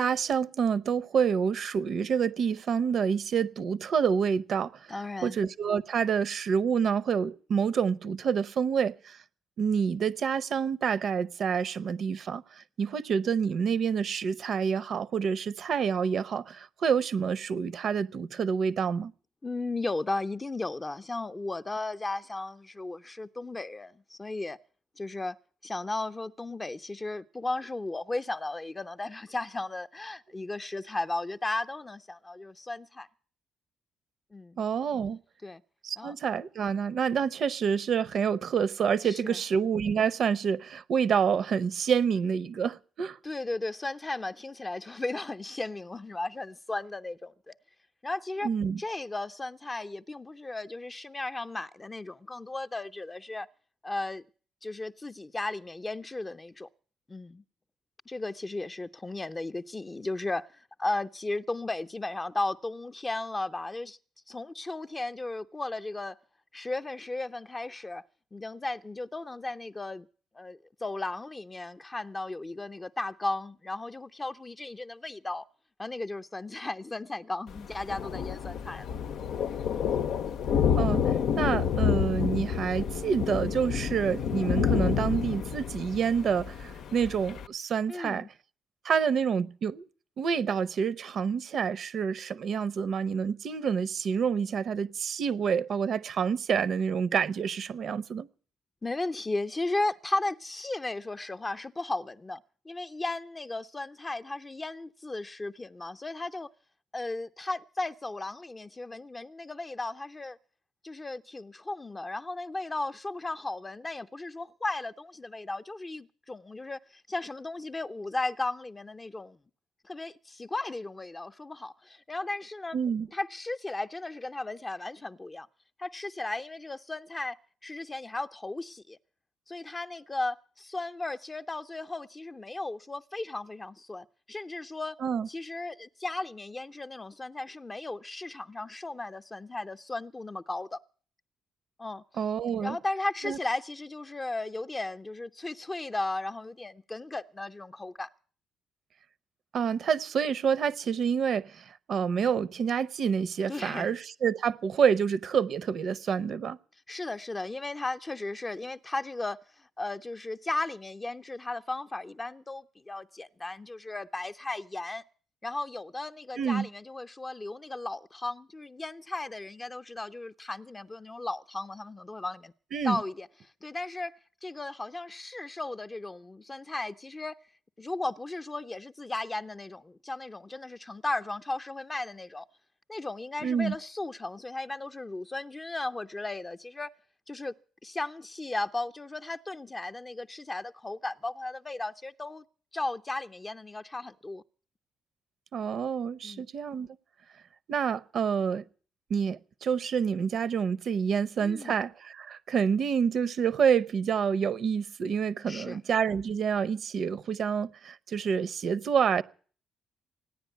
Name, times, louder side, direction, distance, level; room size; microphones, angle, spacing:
voice 1, 0.0-4.8 5.2-9.2 9.6-19.1 34.6-35.2 35.8-43.2 48.4-48.8 80.7-88.2 88.8-89.8 90.2-98.3 122.7-123.1 135.0-135.3 142.2-142.8 143.2-143.4 149.5-156.6 166.4-166.7 172.7-173.0 183.4-183.7 195.5-196.9 197.7-198.6 199.1-209.2, right 7 dB, 60° right, 0.7 m, -28 dB
voice 2, 4.9-5.4 19.4-24.6 25.0-25.4 25.6-33.1 34.3-34.6 35.4-35.6 36.0-36.1 39.0-39.4 43.2-47.5 48.0-48.5 48.8-53.5 53.8-54.2 54.6-56.7 57.1-57.4 58.1-64.0 64.3-66.2 66.5-68.0 68.3-70.1 70.3-75.4 75.8-78.9 87.9-88.3 98.8-106.5 106.9-110.4 110.8-119.4 119.8-122.8 123.1-125.5 125.8-127.4 127.6-129.0 129.5-135.0 135.3-140.8 141.8-142.2 142.6-148.1 153.5-154.0 156.9-165.0 165.4-172.5 172.8-173.3 173.6-174.1 174.4-177.3 177.8-182.5 182.9-186.9 187.3-187.5 187.8-192.4 192.7-194.4 196.2-196.5 201.4-201.8 205.5-205.8, left 2 dB, 20° left, 0.7 m, -35 dB
Thunder, 77.5-87.5, left 7 dB, 70° left, 0.7 m, -29 dB
15.0 x 9.8 x 9.1 m
cardioid pair, 90°, 0 cm